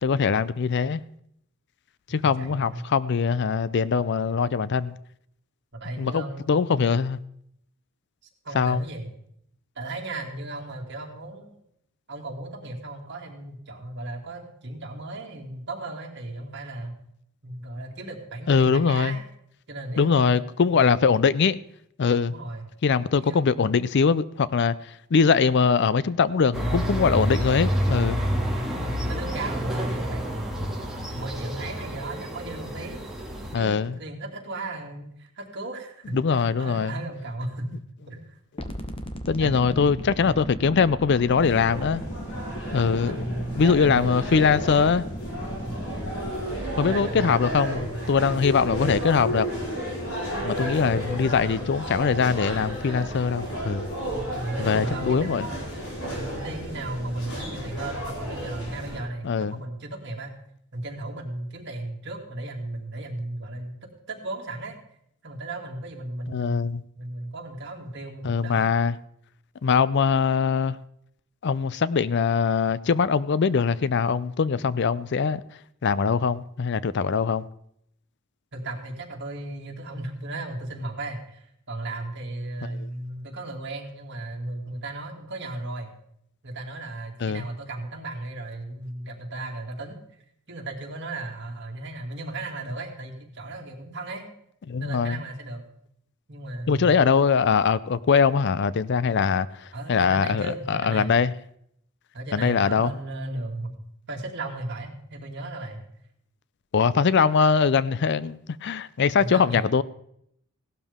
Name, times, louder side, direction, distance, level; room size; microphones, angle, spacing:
voice 1, 0.0-1.0 2.1-5.0 6.0-7.2 8.5-8.8 18.5-19.2 20.0-21.6 22.0-22.3 22.8-28.2 33.5-34.0 36.1-36.9 39.3-42.0 42.7-43.2 43.6-45.0 46.8-49.5 50.4-53.8 54.6-55.5 59.2-59.6 66.3-66.8 68.2-69.0 69.6-70.8 71.4-75.4 75.8-77.5 87.2-87.4 94.7-95.2 96.7-101.3 102.3-102.9 106.7-109.8, left 5 dB, 55° left, 0.4 m, -22 dB
voice 2, 2.2-2.9 5.7-6.7 8.4-9.1 9.7-11.5 12.1-17.0 17.4-19.2 19.7-21.0 22.3-22.7 23.2-23.6 28.5-37.8 38.1-38.4 39.4-40.4 42.9-44.4 45.6-45.9 46.6-48.4 50.6-51.0 54.1-55.6 56.1-60.3 60.7-63.7 64.1-64.7 65.2-66.6 67.0-68.7 78.5-85.9 86.4-90.0 90.5-94.2 94.8-95.6 96.3-97.0 99.7-101.1 102.1-103.8 104.1-105.8 109.2-109.6, right 2 dB, 55° right, 2.5 m, -35 dB
sound 1, 26.5-33.5, equal, ahead, 2.2 m, -28 dB
sound 2, 38.6-46.3, equal, 25° left, 1.1 m, -37 dB
sound 3, 41.4-59.0, equal, 75° left, 6.4 m, -33 dB
17.0 x 12.0 x 3.6 m
head